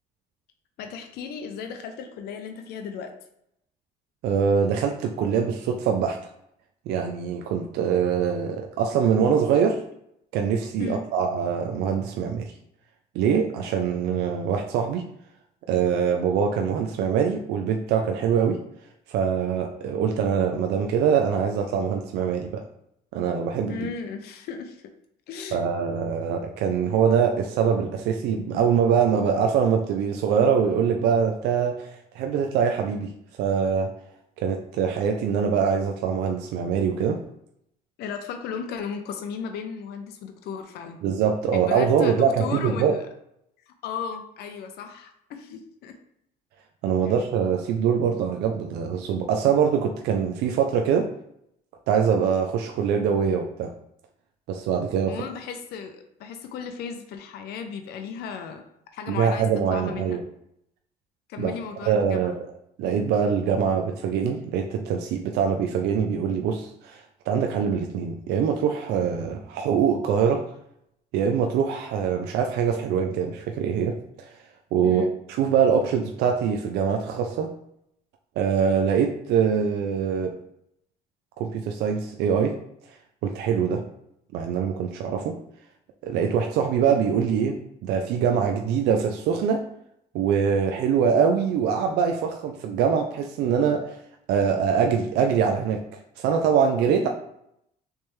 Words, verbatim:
ما تحكيلي ازاي دخلت الكلية اللي انت فيها دلوقتي؟ آه، دخلت الكلية بالصدفة البحتة. يعني كنت آه، أصلا من وأنا صغير كان نفسي امم. أطلع آه، مهندس معماري. ليه؟ عشان آه، واحد صاحبي، آه، باباه كان مهندس معماري والبيت بتاعه كان حلو أوي. فقلت أنا مادام كده أنا عايز أطلع مهندس معماري بقى. أنا بحب البيوت. امم. فكان هو ده السبب الأساسي. أول ما بقى ما بقى عارفة لما بتبقي صغيرة ويقول لك بقى أنت تحب تطلع إيه يا حبيبي، فكانت حياتي إن أنا بقى عايز أطلع مهندس معماري وكده. الأطفال كلهم كانوا منقسمين ما بين مهندس ودكتور فعلا. بالظبط اه، أو البنات ظابط بقى، كان في دكتور وال ظباط. اه ايوه صح. أنا ما أقدرش أسيب دول برضه على جنب. ده صب- أصل أنا برضه كنت كان في فترة كده كنت عايز أبقى أخش كلية جوية وبتاع، بس بعد كده عموما رفضت. بحس بحس كل فيز في الحياة بيبقى ليها حاجة ليها معينة عايز حاجة تطلعها معينة، منها. أيوه. بعد كملي موضوع الجامعة. كده لقيت بقى الجامعة بتفاجئني، لقيت التنسيق بتاعنا بيفاجئني بيقول لي بص، انت عندك حل من الاتنين، يا اما تروح آه، حقوق القاهرة، يا اما تروح آه، مش عارف حاجة في حلوان كده، مش فاكر ايه هي. امم. وشوف بقى الاوبشنز بتاعتي في الجامعات الخاصة. آه لقيت كمبيوتر ساينس اي اي. قلت حلو ده، مع ان انا ما كنتش اعرفه. لقيت واحد صاحبي بقى بيقول لي ايه ده، في جامعة جديدة في السخنة وحلوة قوي، وقعد بقى يفخم في الجامعة بحيث ان انا آه، اجري اجري على هناك. فانا طبعا جريت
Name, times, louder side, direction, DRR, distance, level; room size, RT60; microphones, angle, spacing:
voice 1, 0.8-3.1 10.8-11.0 23.7-24.9 25.3-25.6 38.0-41.0 41.5-43.1 43.7-45.9 47.1-47.2 55.1-58.7 58.9-60.2 61.3-62.4 74.8-75.1 97.0-97.1, left 6 dB, 70° left, 6 dB, 0.5 m, -35 dB
voice 2, 4.2-6.2 6.9-9.8 10.3-12.5 13.1-15.1 15.7-18.6 19.1-22.6 23.1-23.9 25.5-33.1 33.4-33.9 34.4-37.2 41.0-43.0 46.8-51.1 51.9-53.7 54.5-55.2 59.1-60.2 61.4-61.5 61.9-62.5 62.8-70.4 71.1-74.3 74.7-77.5 78.4-80.4 81.4-82.6 83.2-83.8 84.3-85.4 86.0-89.6 90.1-94.0 94.3-95.8 96.2-97.1, right 7 dB, 75° right, 4 dB, 0.4 m, -23 dB
3.3 x 3.2 x 3.0 m, 0.76 s
cardioid pair, 110°, 17 cm